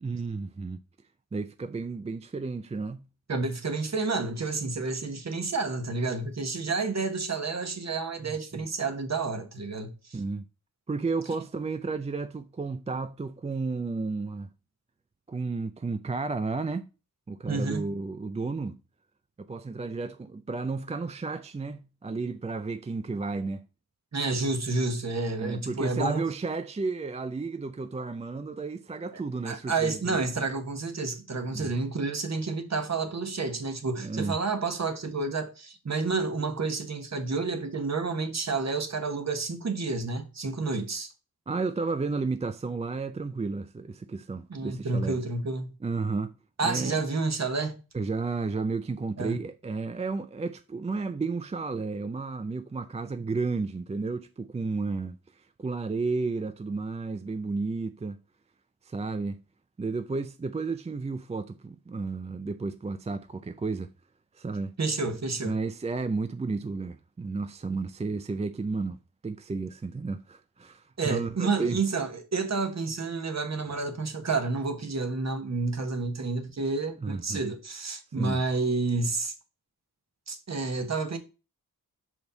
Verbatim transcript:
Uhum. Daí fica bem, bem diferente, né? Fica bem, fica bem diferente, mano. Tipo assim, você vai ser diferenciado, tá ligado? Porque já a ideia do chalé, eu acho que já é uma ideia diferenciada e da hora, tá ligado? Sim. Porque eu posso também entrar direto em contato com, com, com o cara lá, né? O cara Uhum. do o dono. Eu posso entrar direto com, para não ficar no chat, né? Ali para ver quem que vai, né? É, justo, justo. É, É, é, tipo, porque é se ela vê bom. o chat ali do que eu tô armando, daí estraga tudo, né? Ah, es- Surpresa. não, estraga com certeza, estraga com certeza. Inclusive, você tem que evitar falar pelo chat, né? Tipo, você É, fala, ah, posso falar com você pelo WhatsApp? Mas, mano, uma coisa que você tem que ficar de olho é porque normalmente chalé os caras alugam cinco dias, né? Cinco noites. ah, eu tava vendo a limitação lá, é tranquila essa, essa questão Hum, desse tranquilo, chalé. tranquilo. Aham. Ah, você já É, viu um chalé? eu já, já meio que É. encontrei. É, é, um- é tipo, não é bem um chalé, é uma, meio que uma casa grande, entendeu? Tipo, com, é, com lareira, tudo mais, bem bonita, sabe? Daí depois, depois eu te envio foto, pro- ah, depois pro WhatsApp, qualquer coisa, sabe? Fechou, fechou. Mas é muito bonito o lugar. Nossa, mano, você você vê aqui, mano, tem que ser assim, entendeu? É, Não, não mano, tem. então, eu tava pensando em levar minha namorada pra um churrasco. Cara, eu não vou pedir ela em nam- em casamento ainda, porque é muito Uhum, cedo. sim. Mas, é, eu tava pensando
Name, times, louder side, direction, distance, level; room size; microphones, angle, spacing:
voice 1, 0.0-0.8 1.3-3.0 8.2-8.7 10.1-10.4 10.9-14.5 15.3-16.9 17.3-18.8 19.4-23.6 25.4-30.2 31.5-31.7 34.0-34.4 41.5-45.2 45.8-46.3 46.6-47.0 47.9-58.2 58.8-59.4 59.8-63.9 64.3-64.7 65.4-69.0 69.2-71.8 77.0-77.4 78.2-78.4, right 4 dB, 20° right, 0.4 m, -32 dB
voice 2, 3.3-10.2 17.5-17.9 24.1-26.3 29.1-41.1 44.5-45.7 46.6-47.8 49.2-49.4 64.8-65.6 71.0-79.3 80.3-81.2, right 3 dB, 45° right, 1.3 m, -30 dB
5.3 x 5.0 x 3.9 m
wide cardioid pair, 80°, 38 cm